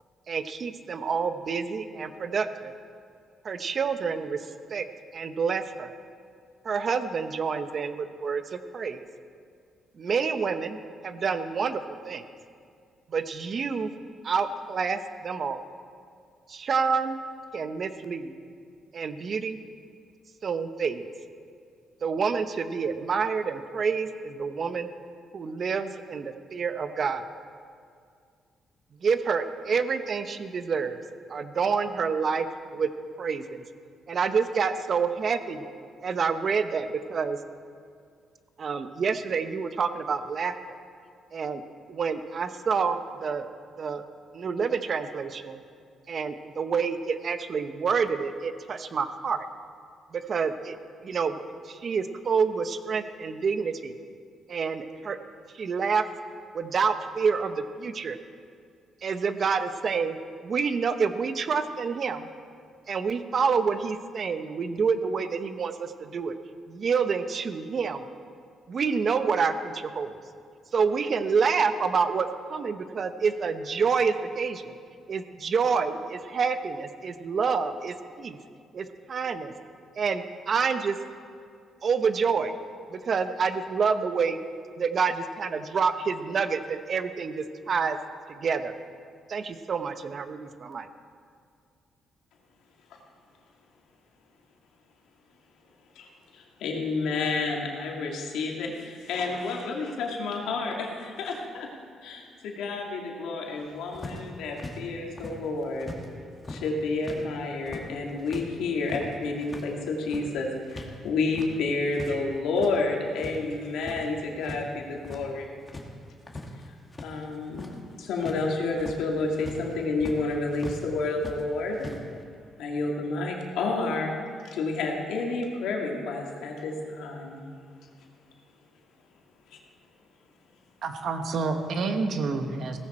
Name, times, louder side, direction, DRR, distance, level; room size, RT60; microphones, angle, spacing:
voice 1, 0.3-2.7 3.4-4.9 5.1-5.9 6.6-9.0 10.0-10.8 11.0-12.2 13.1-13.9 14.2-15.6 16.5-17.2 17.5-18.3 18.9-19.6 20.4-21.0 22.0-24.9 25.3-27.2 29.0-31.0 31.3-32.5 32.7-32.9 33.2-33.6 34.1-35.6 36.0-37.4 38.6-40.8 41.3-41.6 41.9-43.5 43.8-44.0 44.3-45.6 46.1-49.5 50.1-50.7 51.0-53.9 54.5-55.2 55.5-56.0 56.5-58.2 59.0-60.2 60.4-62.3 62.9-66.4 66.7-68.1 68.7-70.2 70.7-74.8 75.1-78.4 78.7-79.5 80.0-81.0 81.8-82.5 82.9-84.4 84.8-88.0 88.3-88.7 89.3-90.9, right 5 dB, 50° right, 9 dB, 0.9 m, -28 dB
voice 2, 95.9-101.7 102.0-105.9 106.5-115.5 117.0-117.7 118.0-121.9 122.6-124.1 124.4-127.4 129.5-129.6, left 3 dB, 85° left, 0 dB, 2.4 m, -30 dB
sound 1, 103.9-106.1 106.3-110.9 111.2-112.2 112.4-113.4 113.7-114.6 114.9-115.4 115.7-120.8 121.2-122.0, left 2 dB, 25° left, 2.1 m, -40 dB
voice 3, 130.8-132.8, right 4 dB, 65° right, 5 dB, 1.5 m, -28 dB
17.0 x 15.0 x 4.4 m, 2.2 s
cardioid pair, 90°, 0 cm